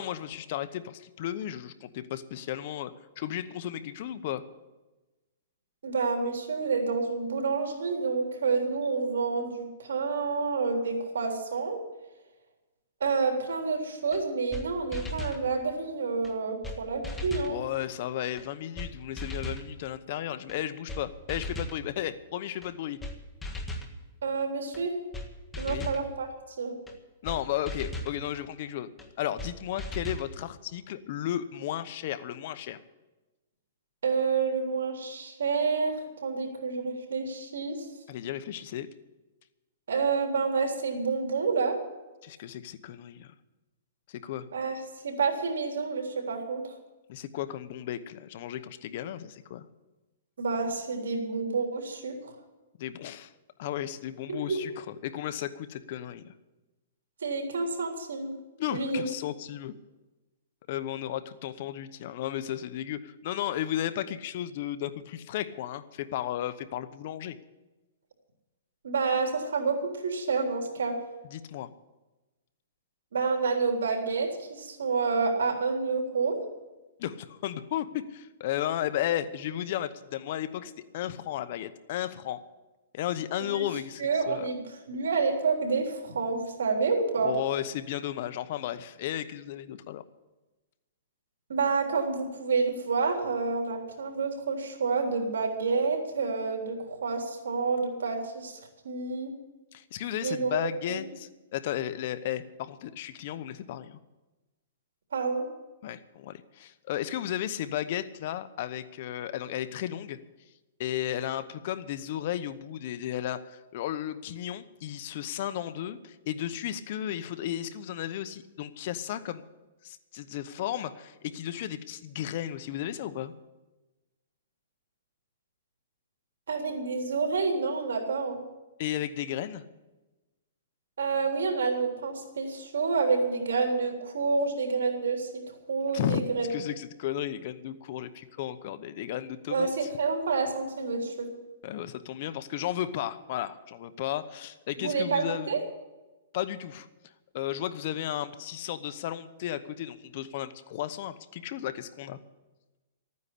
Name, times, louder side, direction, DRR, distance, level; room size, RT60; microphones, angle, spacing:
voice 1, 0.0-4.4 17.5-23.0 25.7-25.9 27.2-28.9 29.2-32.8 38.1-38.9 42.2-43.3 44.1-44.5 47.1-49.7 52.8-53.3 53.6-56.3 58.6-59.7 60.7-67.4 71.3-71.7 77.0-82.4 82.9-84.5 87.2-90.0 99.7-104.0 105.8-110.2 110.8-119.4 119.8-123.3 128.8-129.6 135.9-136.2 136.5-139.9 141.6-145.6 146.3-146.9 147.3-152.2, left 11 dB, 50° left, 13 dB, 0.9 m, -34 dB
voice 2, 5.8-11.8 13.0-17.6 24.2-25.0 25.6-26.3 26.6-26.7 34.0-35.9 36.2-37.8 39.9-41.8 44.5-46.6 50.4-52.2 54.3-54.6 57.2-58.3 58.7-59.1 68.8-71.0 73.1-76.4 83.4-83.7 84.0-84.6 84.9-87.3 91.5-98.6 98.8-99.3 100.2-100.5 100.9-101.0 105.1-105.5 126.5-128.4 131.0-135.3 135.7-136.5 139.5-141.3 144.8-145.6, right 4 dB, 90° right, 2 dB, 3.5 m, -28 dB
sound 1, 14.1-14.2 14.5-14.6 14.9-15.4 16.2-16.3 16.6-16.8 17.0-17.5 18.4-18.5 18.8-18.9 19.2-19.7 20.5-20.6 20.9-21.0 21.3-21.8 22.6-22.7 23.0-23.1 23.4-23.9 24.7-24.8 25.1-25.3 25.5-26.0 26.9-27.0 27.3-27.4 27.7-28.1 29.0-29.1 29.4-29.5 29.8-30.3, left 1 dB, 10° left, 1.5 m, -36 dB
13.0 x 9.6 x 8.5 m, 1.1 s
hypercardioid pair, 155°, 0 cm